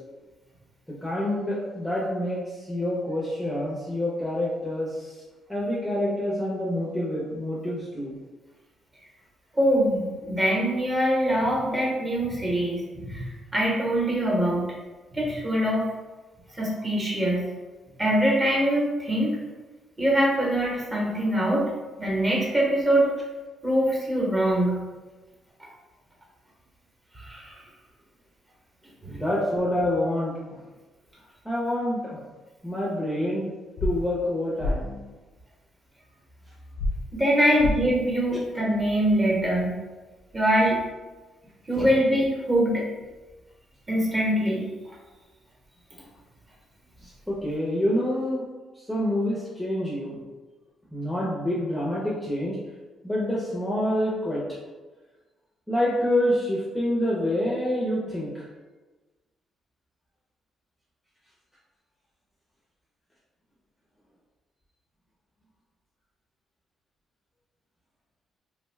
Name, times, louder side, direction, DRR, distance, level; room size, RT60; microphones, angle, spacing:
voice 1, 1.0-5.2 5.5-8.1 29.1-30.3 31.4-32.2 32.6-33.5 33.8-35.0 47.0-48.4 48.9-50.2 50.9-52.6 53.0-54.4 55.7-58.5, left 1 dB, 5° left, -7 dB, 0.6 m, -27 dB
voice 2, 9.5-14.7 15.1-15.9 16.5-17.5 18.0-19.4 20.0-21.7 22.0-23.1 23.6-24.8 25.6-25.7 27.2-27.6 29.0-29.2 37.1-39.8 40.3-40.8 41.7-42.8 43.9-44.7, equal, 20° right, -3 dB, 1.0 m, -23 dB
sound 1, 33.8-33.9 34.6-34.7 36.8-36.9 37.6-37.8, left 2 dB, 75° left, 0.4 m, -25 dB
2.6 x 2.2 x 3.2 m, 1.2 s
cardioid pair, 90°, 0 cm